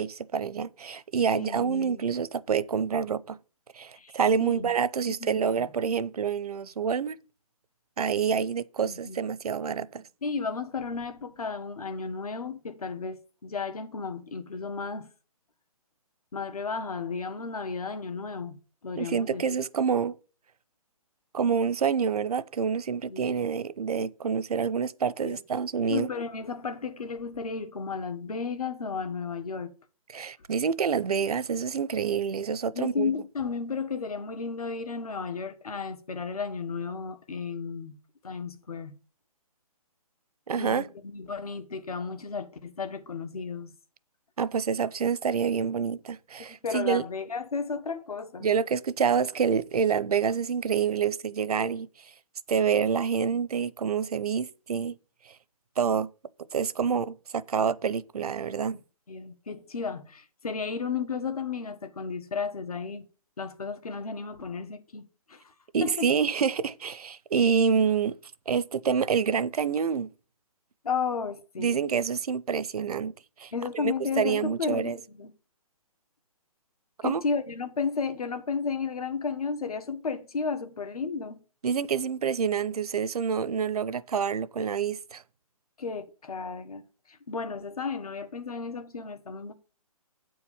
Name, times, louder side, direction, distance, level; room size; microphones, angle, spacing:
voice 1, 0.0-3.4 3.7-7.2 8.0-10.0 19.0-20.1 21.3-26.1 30.1-33.1 40.5-40.9 44.4-47.0 48.4-51.9 52.5-55.0 55.3-55.4 55.8-56.1 56.5-58.8 65.7-68.2 68.5-70.1 71.6-73.1 73.4-75.0 77.0-77.2 81.6-85.2, right 6 dB, 85° right, 0.7 m, -27 dB
voice 2, 1.3-2.1 3.9-4.1 4.4-4.7 5.2-5.7 8.8-9.2 10.2-15.1 16.3-19.4 23.0-23.5 25.2-25.4 25.9-29.7 32.6-38.0 38.2-39.0 40.6-43.7 46.4-48.5 59.1-63.1 63.4-65.5 65.8-66.1 70.8-71.8 73.5-75.3 77.0-81.4 85.8-89.5, left 5 dB, 80° left, 1.6 m, -33 dB
8.7 x 4.8 x 7.0 m
hypercardioid pair, 180°, 19 cm